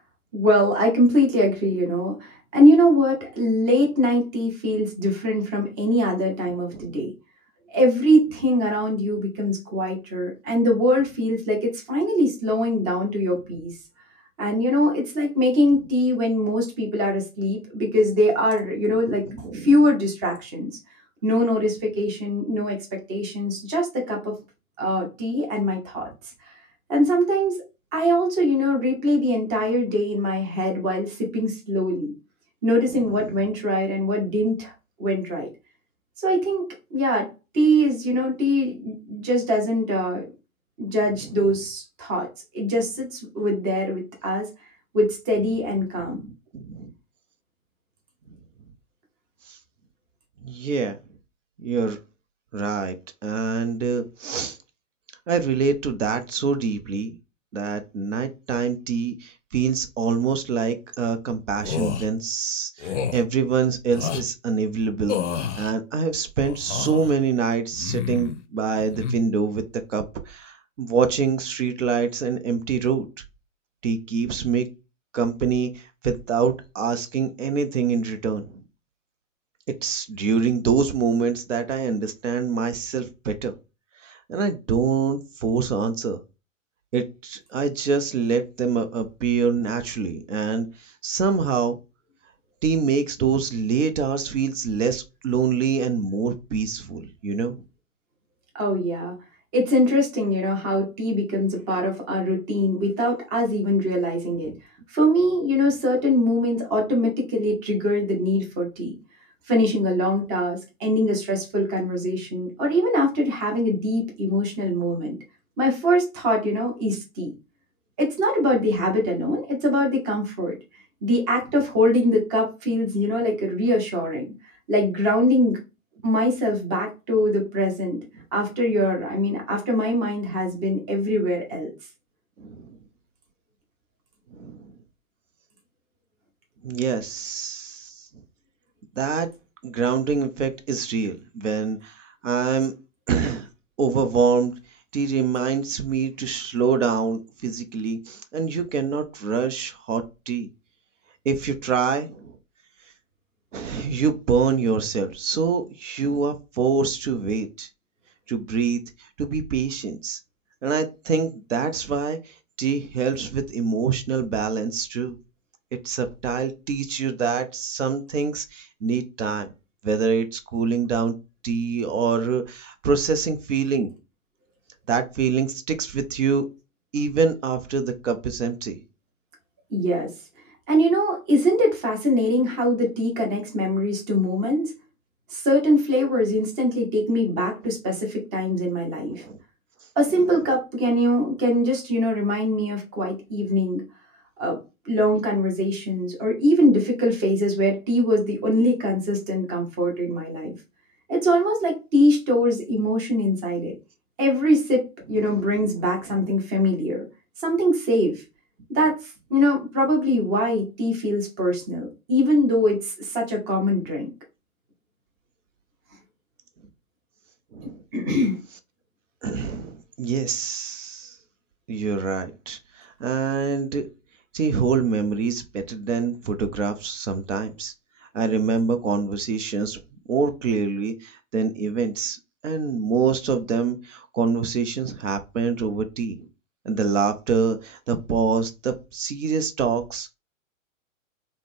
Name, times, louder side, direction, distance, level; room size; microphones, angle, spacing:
voice 1, 0.3-7.1 7.7-13.7 14.4-19.3 19.5-20.7 21.2-24.3 24.8-26.1 26.4-26.5 26.9-27.6 27.9-32.1 32.6-34.7 35.0-35.5 36.2-40.3 40.8-42.3 42.5-44.5 44.9-46.2 98.5-99.1 99.5-104.5 104.9-108.9 109.5-115.2 115.6-117.3 118.0-120.6 121.0-124.2 124.7-125.6 126.0-128.0 128.3-131.7 179.7-180.1 180.7-184.7 185.3-189.2 190.0-193.8 194.4-194.6 194.9-200.5 201.1-203.7 204.2-207.1 207.4-208.2 208.7-214.1 217.9-218.4, equal, 15° right, 0.5 m, -22 dB
voice 2, 6.7-7.1 19.3-19.7 32.9-33.4 46.0-46.9 49.5-49.6 50.4-51.0 51.6-52.0 52.5-53.0 53.2-54.6 55.3-57.2 57.5-69.6 69.9-73.1 73.8-74.7 75.1-78.5 79.8-83.5 84.0-86.2 86.9-91.8 92.6-97.6 132.4-132.8 134.3-134.7 136.6-138.1 139.0-139.3 139.6-142.7 143.1-143.5 143.8-144.5 144.9-150.5 151.3-152.3 153.5-157.7 158.3-158.8 159.2-160.2 160.6-165.2 165.8-169.5 169.8-171.1 171.4-174.0 174.9-176.5 176.9-178.8 189.0-189.4 205.3-205.7 217.5-217.8 219.2-221.2 221.7-223.9 224.3-227.7 228.1-229.8 230.1-232.2 232.4-236.3 236.6-240.1, right 5 dB, 60° right, 0.6 m, -25 dB
sound 1, 61.6-62.1 62.8-63.2 63.9-64.3 65.1-65.7 66.4-67.1 67.7-68.4 68.8-69.2, left 7 dB, 60° left, 0.5 m, -29 dB
3.5 x 2.0 x 3.5 m
figure-of-eight pair, 115°, 41 cm